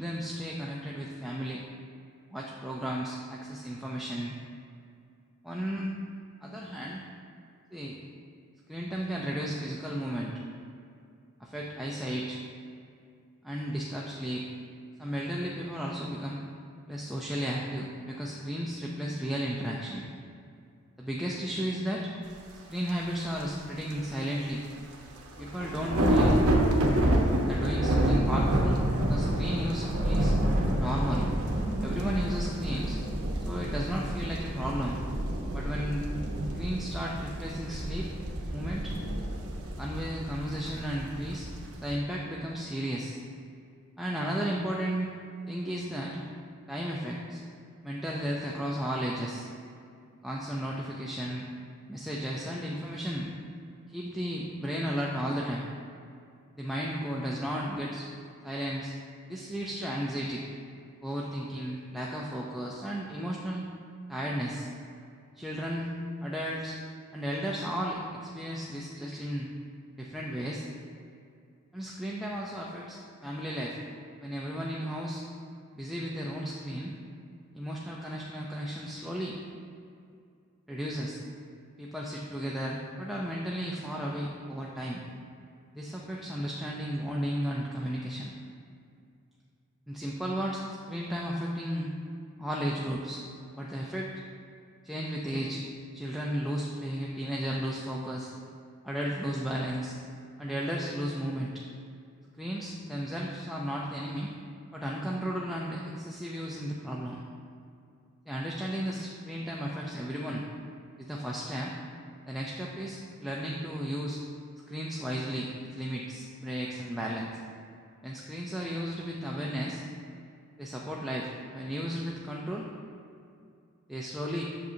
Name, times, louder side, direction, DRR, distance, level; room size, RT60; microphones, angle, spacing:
voice 1, 0.0-1.6 2.3-4.4 5.4-6.0 6.4-7.1 7.7-8.0 8.7-10.3 11.4-12.4 13.4-14.5 15.0-16.4 16.9-20.1 21.0-22.1 22.7-24.6 25.4-26.4 27.4-28.8 29.1-30.3 30.8-31.3 31.8-33.0 33.4-35.0 35.5-36.1 36.5-38.1 38.5-38.9 39.8-41.5 41.8-43.2 44.0-45.1 45.5-46.2 46.7-47.4 47.8-49.5 50.2-51.5 51.9-53.3 53.9-55.7 56.6-58.1 58.4-58.9 59.3-60.4 61.0-63.7 64.1-64.7 65.4-65.9 66.2-66.8 67.1-69.5 70.0-70.7 71.7-73.8 74.2-75.2 75.8-76.9 77.5-79.4 80.7-81.2 81.8-85.0 85.7-88.3 89.9-91.9 92.4-93.2 93.6-94.1 94.8-95.6 95.9-98.3 98.8-100.0 100.4-101.5 102.4-104.3 104.7-107.2 108.3-110.5 111.0-111.7 112.3-114.2 114.7-117.3 118.0-119.8 120.6-122.7 123.9-124.4, equal, ahead, -4 dB, 0.4 m, -34 dB
sound 1, 22.9-23.0 23.4-23.5 24.9-25.0 25.3-41.9, right 1 dB, 75° right, 0.9 m, -28 dB
sound 2, 28.7-36.0, right 1 dB, 35° right, 0.9 m, -40 dB
7.7 x 6.9 x 2.7 m, 2.4 s
head